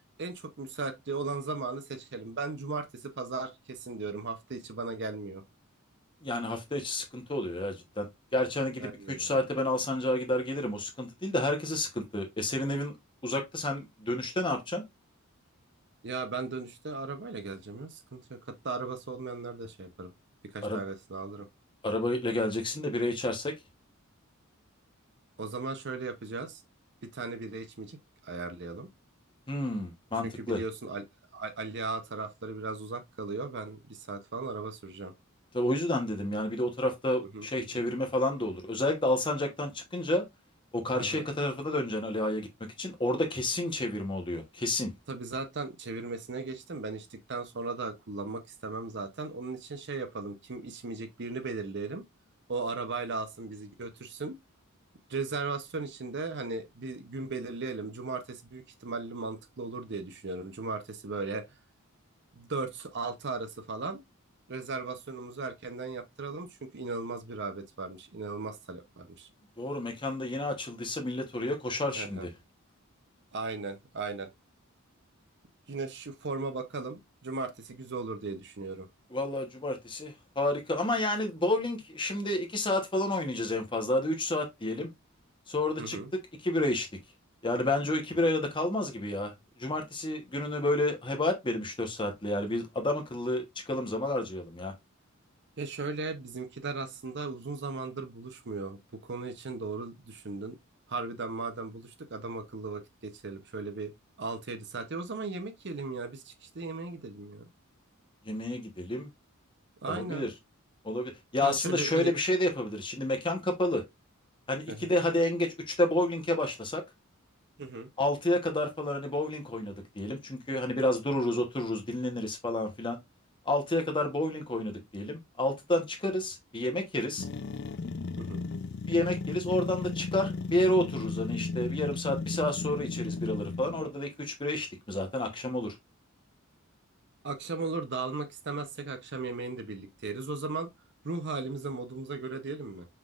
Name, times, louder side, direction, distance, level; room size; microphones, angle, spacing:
voice 1, 0.2-5.4 8.8-9.4 16.0-20.1 20.5-21.5 25.4-26.6 27.1-28.0 28.2-28.9 30.2-31.0 31.3-35.1 37.2-37.8 41.0-41.3 45.1-52.0 52.5-54.4 55.1-61.4 62.4-64.0 64.5-69.3 72.0-72.3 73.3-74.3 75.7-78.9 85.8-86.1 95.6-100.6 100.9-103.9 104.2-107.5 109.8-110.3 111.4-112.1 114.7-114.9 117.6-117.9 128.2-128.5 137.2-140.7 141.0-142.9, right 3 dB, 55° right, 0.8 m, -37 dB
voice 2, 6.2-12.9 13.2-14.8 20.6-20.8 21.8-23.5 29.5-30.6 35.5-40.3 40.7-42.5 42.8-44.9 69.6-72.3 79.1-84.9 85.5-86.0 86.4-86.9 87.4-89.3 89.6-94.7 108.2-109.1 109.9-110.3 110.8-113.8 114.5-116.8 118.0-123.0 123.4-127.3 128.9-135.7, left 1 dB, 25° left, 1.1 m, -30 dB
sound 1, 127.2-134.0, left 4 dB, 50° left, 0.4 m, -35 dB
5.7 x 3.5 x 2.5 m
head